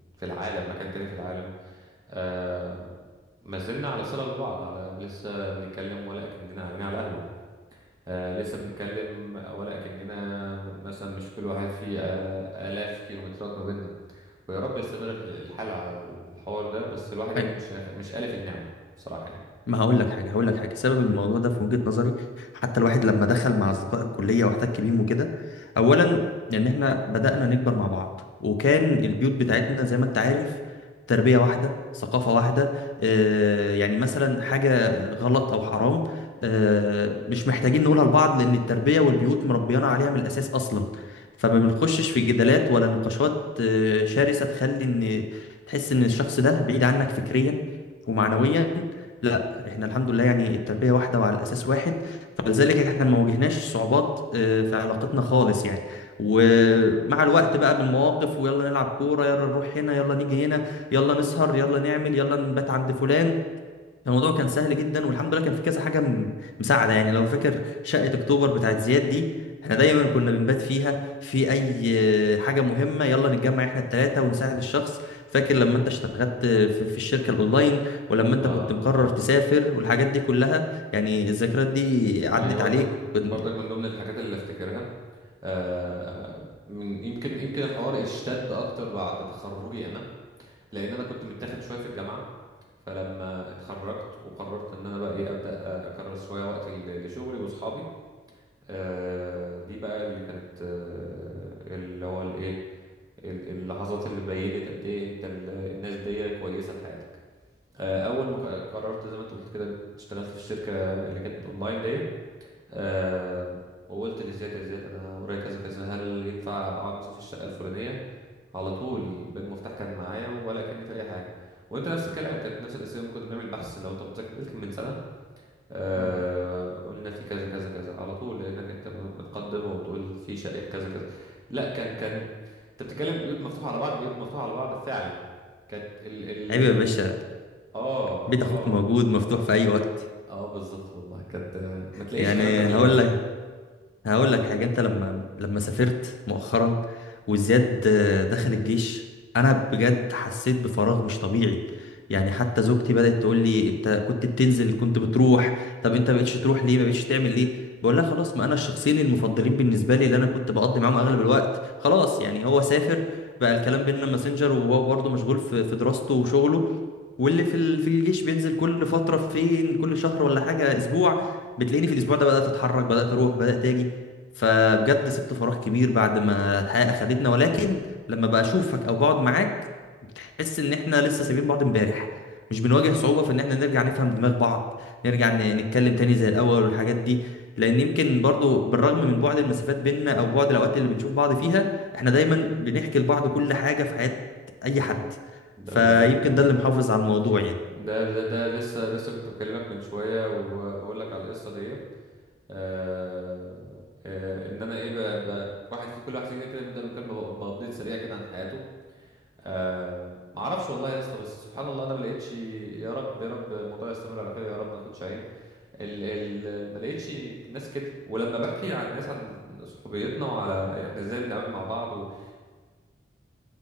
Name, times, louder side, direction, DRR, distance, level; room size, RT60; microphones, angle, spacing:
voice 1, 0.2-2.9 3.4-7.2 8.1-18.7 19.0-19.4 78.4-79.2 82.4-82.8 83.2-84.9 85.4-90.1 90.4-92.2 92.9-97.8 98.6-102.6 103.2-107.0 107.7-112.1 112.4-113.6 113.9-118.0 118.5-121.3 121.7-125.0 125.7-135.2 135.7-136.9 137.7-138.7 140.3-143.0 195.6-196.4 197.7-201.8 202.5-203.8 204.0-208.6 209.0-209.1 209.4-222.4, equal, 20° right, -1 dB, 0.8 m, -33 dB
voice 2, 19.7-25.3 25.8-26.2 26.5-28.1 28.4-30.5 31.1-36.0 36.4-40.9 41.4-47.6 48.1-48.9 49.2-52.2 52.4-63.4 64.1-66.3 66.6-69.3 69.6-80.6 80.9-82.8 83.1-83.4 126.0-126.1 136.5-137.1 138.3-138.4 138.7-139.8 142.2-143.1 144.0-146.8 147.3-149.0 149.3-151.6 152.1-157.5 157.8-161.5 161.8-163.0 163.4-166.7 167.2-171.3 171.6-173.9 174.4-177.8 178.1-179.5 180.2-182.1 182.5-184.6 185.0-187.3 187.6-191.7 191.9-194.2 194.6-195.0 195.8-197.6, left 4 dB, 85° left, 7 dB, 0.4 m, -22 dB
7.2 x 3.7 x 3.8 m, 1.4 s
head